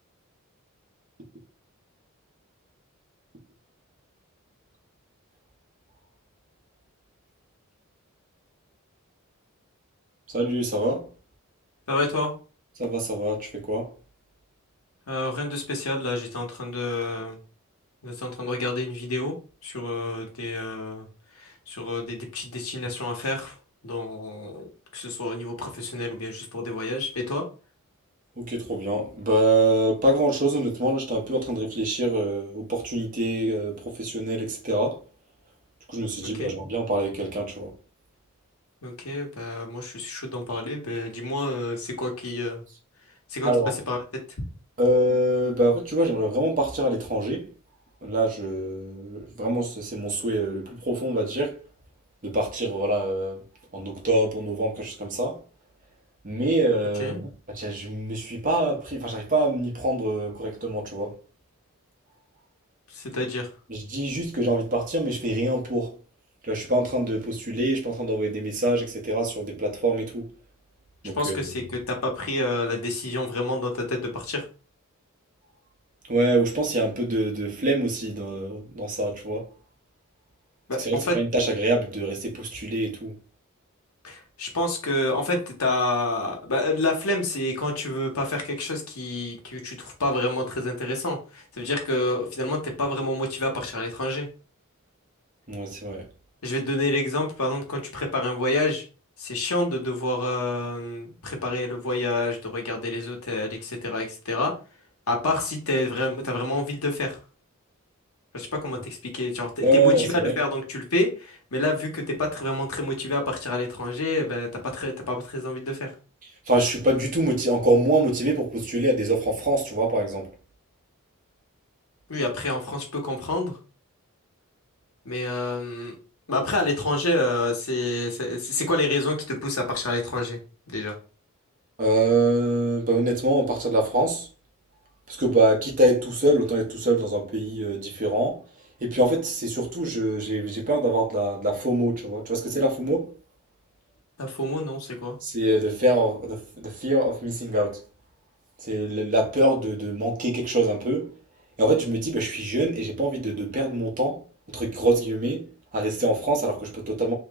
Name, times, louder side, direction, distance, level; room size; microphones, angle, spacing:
voice 1, 10.3-11.1 12.8-13.9 28.4-35.0 35.9-37.7 43.4-43.7 44.8-47.5 48.0-51.6 52.2-53.4 53.7-55.4 56.2-57.3 57.5-61.2 63.7-66.0 66.4-70.2 71.0-71.4 76.1-79.5 80.8-83.1 95.5-96.1 109.6-110.4 116.5-120.3 131.8-134.3 135.1-138.4 138.8-143.1 145.2-147.8 148.6-151.1 151.6-154.2 154.5-155.4 155.7-157.1, right 1 dB, 40° right, 1.0 m, -24 dB
voice 2, 11.9-12.3 15.1-17.4 18.0-19.3 19.6-21.1 21.4-23.5 23.8-27.4 36.2-36.5 38.8-42.6 43.3-43.5 43.9-44.0 57.0-57.2 62.9-63.5 71.1-74.4 80.7-81.2 84.0-94.3 96.4-98.8 99.2-104.5 105.1-107.2 108.3-115.9 122.1-123.6 125.0-126.0 126.3-130.4 130.7-130.9 144.2-145.2, left 2 dB, 85° left, 1.1 m, -28 dB
3.0 x 2.9 x 3.5 m
head